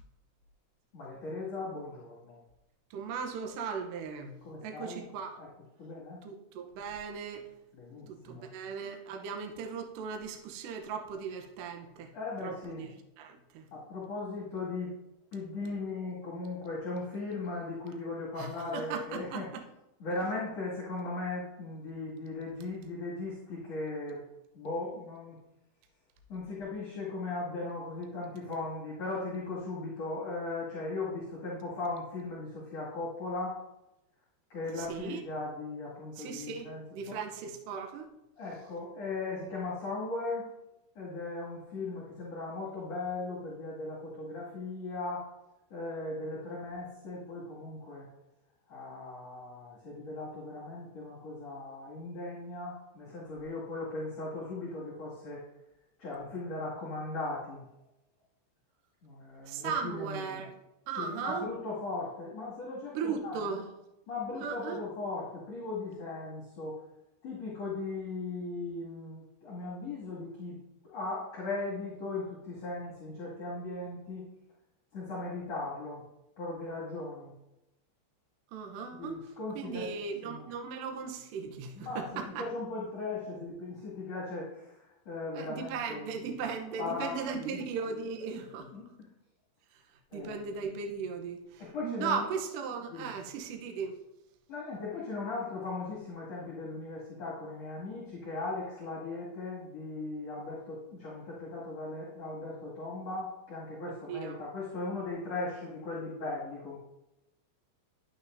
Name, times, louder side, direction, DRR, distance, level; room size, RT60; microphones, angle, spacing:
voice 1, 0.9-2.4 4.4-5.0 5.4-5.5 5.8-6.2 7.7-8.5 12.1-12.9 13.7-14.9 15.3-19.5 20.0-24.2 24.5-25.4 26.3-33.5 34.5-37.2 38.4-40.5 40.9-45.3 45.7-48.1 48.7-55.4 56.0-57.6 59.0-60.5 61.0-63.6 64.1-66.8 67.2-70.6 70.8-74.2 74.9-76.0 76.4-77.3 78.9-79.9 80.2-80.5 81.7-86.4 86.8-87.6 88.7-89.1 90.1-90.4 91.7-92.2 92.9-93.1 94.5-106.8, left 3 dB, 45° left, -7 dB, 2.8 m, -38 dB
voice 2, 2.9-5.3 6.2-7.5 8.1-12.1 12.4-12.5 12.8-12.9 13.2-13.6 18.4-19.6 34.8-35.2 36.2-36.7 36.9-38.1 59.5-60.5 60.9-61.5 62.9-63.6 64.4-64.8 78.5-79.2 79.6-82.4 85.3-88.7 90.1-93.9 103.8-104.4, right 6 dB, 75° right, 4 dB, 1.9 m, -37 dB
11.5 x 8.5 x 2.7 m, 0.90 s
omnidirectional pair, 5.0 m